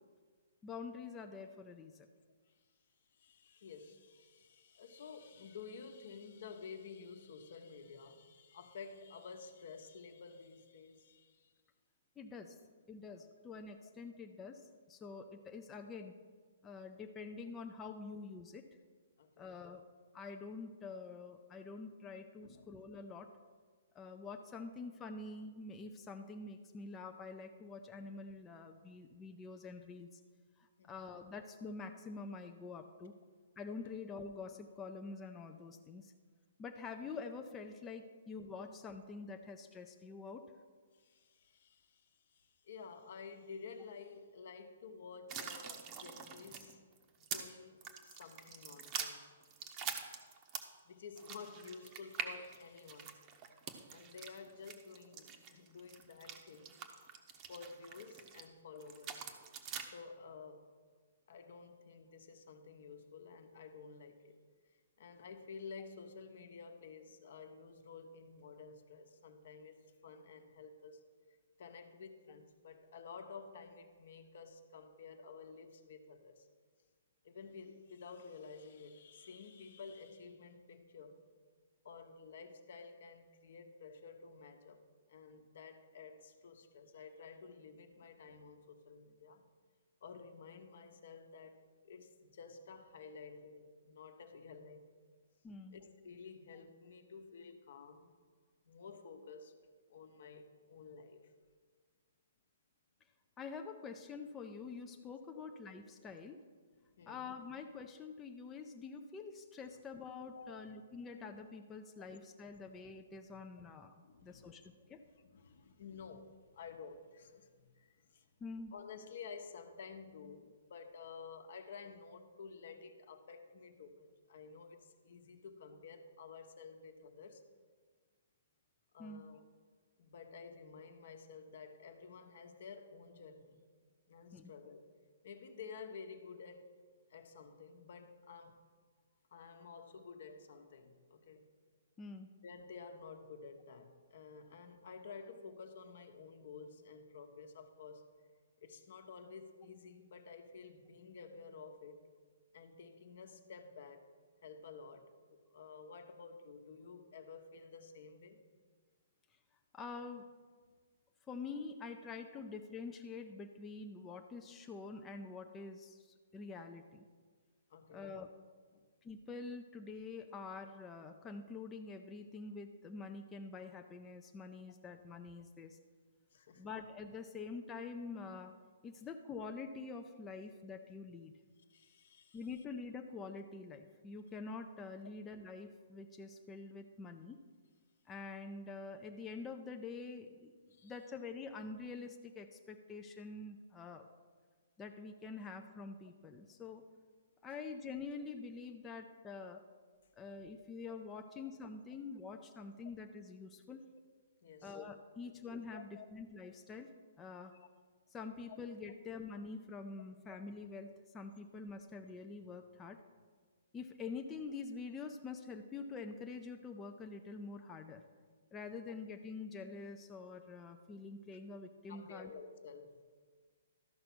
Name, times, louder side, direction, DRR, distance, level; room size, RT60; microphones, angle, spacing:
voice 1, 0.6-2.1 12.2-12.6 12.9-16.1 16.6-18.7 19.4-19.8 20.1-23.3 23.9-30.2 30.6-33.2 33.6-36.1 36.6-40.5 95.4-95.8 103.4-106.4 107.1-113.9 114.2-115.0 118.4-118.7 129.0-129.3 134.3-134.5 142.0-142.3 159.7-160.3 161.3-167.0 167.9-168.3 169.0-175.8 176.6-178.6 178.8-181.3 182.3-187.4 188.1-194.1 194.8-196.9 197.4-199.6 200.1-203.8 204.6-207.6 208.1-213.0 213.7-218.0 218.5-222.3, left 4 dB, 15° left, 4 dB, 0.4 m, -47 dB
voice 2, 3.1-11.5 16.0-16.1 19.2-19.6 22.4-22.7 30.8-31.1 40.9-46.8 47.3-49.4 49.9-50.2 50.8-53.2 53.9-56.7 57.5-59.3 59.9-60.7 61.3-64.4 65.0-71.0 71.6-76.5 77.2-81.2 81.8-84.8 85.1-89.4 90.0-94.9 95.7-98.1 98.7-99.6 99.9-101.3 105.3-105.4 107.0-107.2 110.3-110.6 114.0-114.7 115.0-118.3 118.7-127.4 128.9-129.4 130.0-133.7 134.1-134.9 135.2-136.6 137.1-138.6 139.3-141.5 142.4-148.1 148.6-152.1 152.5-154.1 154.4-158.4 167.7-168.2 168.7-168.8 176.3-176.7 181.7-182.4 185.0-185.1 190.7-190.9 200.6-200.7 204.4-204.8 205.2-205.4 205.7-206.1 207.5-207.6 208.5-208.6 218.9-219.0 221.9-223.0, left 5 dB, 60° left, 7 dB, 1.0 m, -52 dB
sound 1, 45.3-47.5 47.8-50.8 51.2-58.5 58.8-59.9, right 7 dB, 25° right, 0.8 m, -45 dB
13.0 x 5.6 x 6.1 m, 1.6 s
hypercardioid pair, 160°, 0 cm